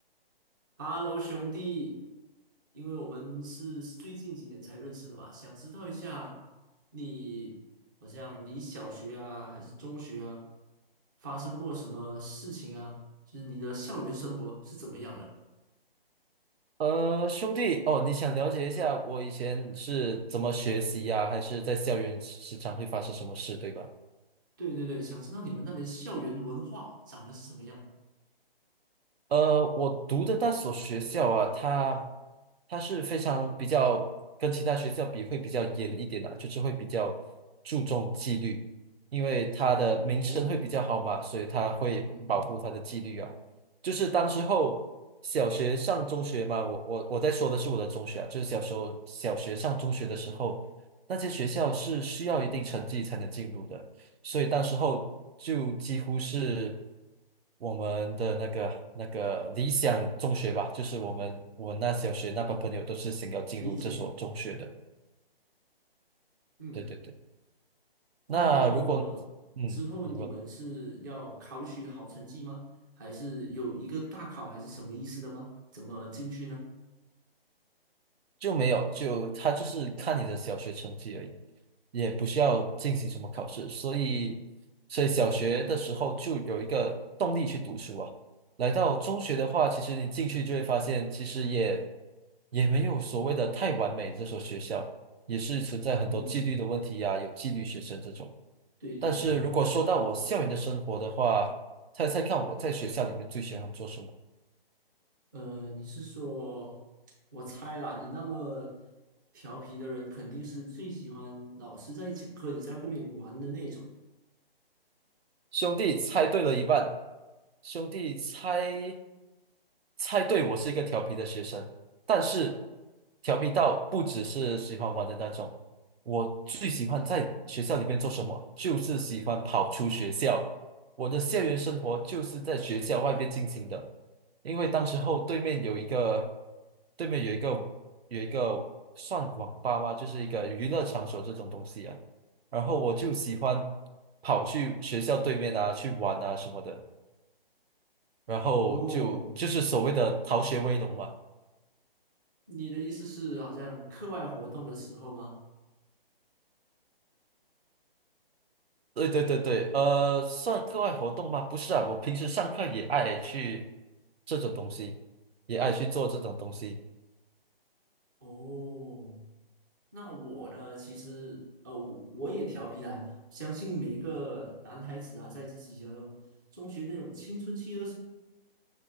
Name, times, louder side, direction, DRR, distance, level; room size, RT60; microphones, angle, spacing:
voice 1, 0.8-2.0 2.7-6.4 6.9-7.6 8.0-10.4 11.2-15.3 24.6-27.8 40.2-40.5 42.0-42.4 63.6-64.0 66.6-66.9 68.3-69.2 69.7-72.7 73.0-76.7 96.1-96.6 98.8-99.4 105.3-106.8 107.3-108.8 109.3-113.9 148.5-149.3 152.5-155.4 168.2-169.2 169.9-176.2 176.5-177.9, right 2 dB, 20° right, -3 dB, 0.5 m, -39 dB
voice 2, 16.8-23.9 29.3-32.1 32.7-34.1 34.4-37.2 37.6-38.6 39.1-43.3 43.8-44.8 45.2-50.6 51.1-53.9 54.2-55.0 55.4-56.8 57.6-64.7 66.7-66.9 68.3-69.1 69.6-69.8 70.1-70.3 78.4-81.4 81.9-84.4 84.9-88.1 88.6-91.8 92.5-94.9 95.3-98.3 99.0-101.5 102.0-104.1 115.5-117.0 117.6-119.0 120.0-121.7 122.1-122.6 123.2-125.5 126.1-130.5 131.0-133.9 134.4-136.3 137.0-137.7 138.1-138.7 139.0-142.0 142.5-143.7 144.2-146.8 148.3-151.1 159.0-163.6 164.3-165.0 165.5-166.8, right 5 dB, 80° right, 7 dB, 0.5 m, -30 dB
6.2 x 2.2 x 2.4 m, 1.1 s
hypercardioid pair, 150°, 30 cm